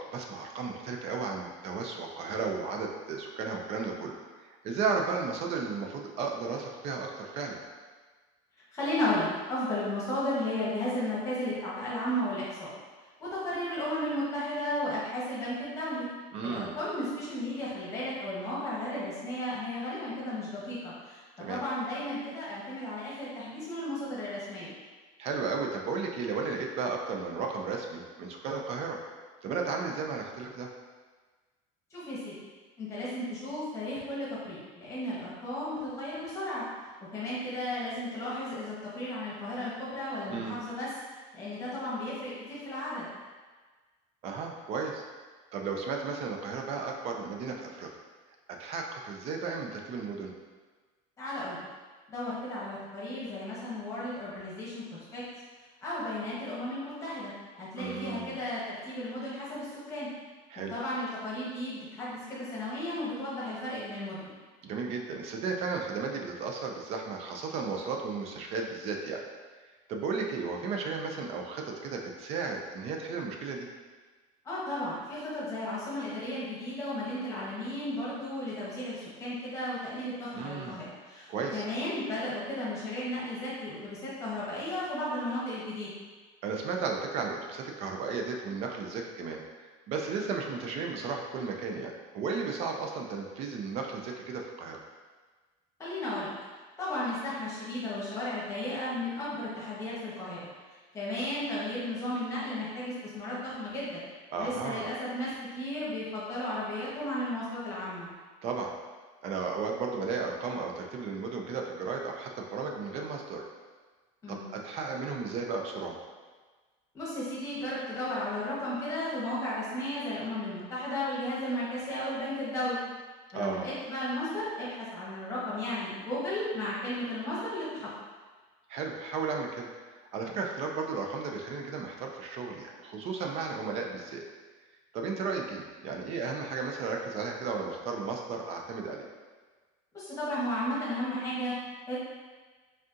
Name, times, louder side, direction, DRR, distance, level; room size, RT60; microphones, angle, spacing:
voice 1, 0.0-7.6 16.3-16.8 21.4-21.6 25.2-29.0 29.4-30.7 40.3-40.6 44.2-45.0 45.5-48.0 48.5-50.3 57.8-58.4 60.5-60.7 64.6-69.2 69.9-73.7 80.3-80.8 81.3-81.6 86.4-89.4 89.9-94.8 104.3-104.9 108.4-108.7 109.2-113.4 114.3-116.0 123.3-123.7 128.7-134.2 134.9-139.1, right 4 dB, 40° right, 2 dB, 0.5 m, -34 dB
voice 2, 8.7-12.7 13.2-16.1 16.4-21.2 21.5-24.7 31.9-32.3 32.8-36.6 37.0-40.9 41.3-43.1 51.2-51.6 52.1-55.2 55.8-60.1 60.6-64.3 74.4-85.9 95.8-96.3 96.8-100.5 100.9-104.0 104.4-108.1 114.2-114.5 116.9-122.8 123.3-127.9 139.9-141.5 141.9-142.0, left 1 dB, 15° left, -7 dB, 1.1 m, -34 dB
4.1 x 3.6 x 2.5 m, 1.4 s
cardioid pair, 175°, 17 cm